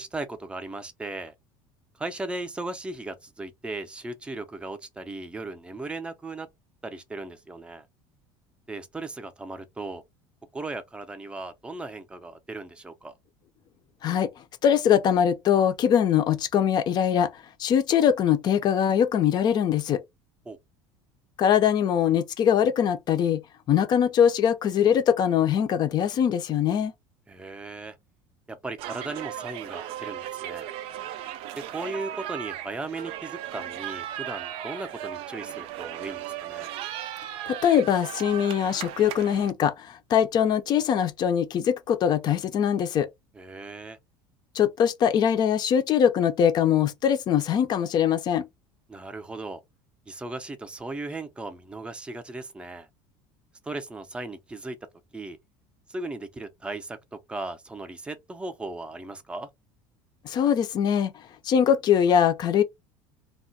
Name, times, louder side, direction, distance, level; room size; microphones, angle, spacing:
voice 1, 0.0-1.3 1.9-6.5 6.8-7.9 8.7-10.0 10.5-13.1 20.5-20.6 27.3-28.0 28.5-30.7 31.6-36.7 43.3-44.0 48.9-49.6 50.1-52.9 53.6-54.8 55.1-55.4 55.9-59.5, right 2 dB, 10° right, 0.5 m, -37 dB
voice 2, 14.6-17.3 17.6-20.0 21.4-23.4 23.7-26.9 37.5-39.7 40.1-43.1 44.6-48.4 60.2-61.1 61.5-62.6, left 8 dB, 40° left, 0.5 m, -22 dB
sound 1, 28.8-39.5, right 11 dB, 60° right, 0.4 m, -37 dB
2.3 x 2.1 x 3.9 m
cardioid pair, 130°, 11 cm